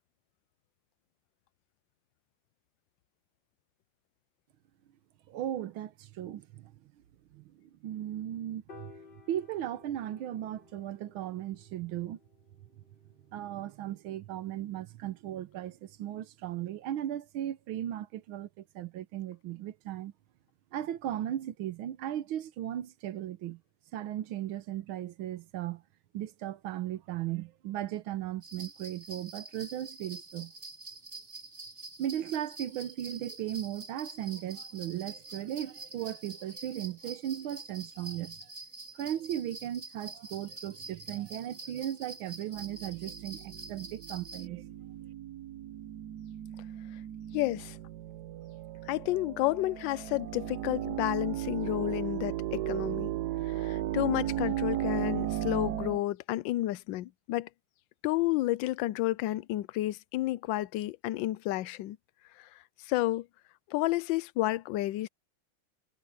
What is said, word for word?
Oh, that's true. Mm, people often argue about what the government should do. Uh, some say government must control prices more strongly, and others say free market will fix everything with me with time. As a common citizen, I just want stability. Sudden changes in prices uh, disturb family planning. Budget announcement create hope, but results feel slow. Middle class people feel they pay more tax and get less relief. Poor people feel inflation first and strongest. Currency weakens hurts both groups differently, and it feels like everyone is adjusting except big companies. Yes, I think government has a difficult balancing role in that economy. Too much control can slow growth and investment, but too little control can increase inequality and inflation. So, policies work very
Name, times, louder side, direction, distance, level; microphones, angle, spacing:
voice 1, 5.3-6.7 7.3-8.9 9.3-12.2 13.3-20.1 20.7-23.6 23.9-25.8 26.1-30.5 32.0-38.5 38.9-44.6, right 12 dB, 85° right, 1.7 m, -37 dB
Piano, 8.7-15.0, left 4 dB, 60° left, 7.7 m, -57 dB
sound 1, 28.4-44.5, right 2 dB, 25° right, 2.8 m, -47 dB
sound 2, 42.5-56.0, right 13 dB, 65° right, 1.0 m, -36 dB
voice 2, 47.3-47.8 48.9-53.1 53.4-57.5 58.0-62.0 62.4-62.5 62.8-63.3 63.7-65.1, left 16 dB, 75° left, 1.2 m, -31 dB
omnidirectional pair, 2.3 m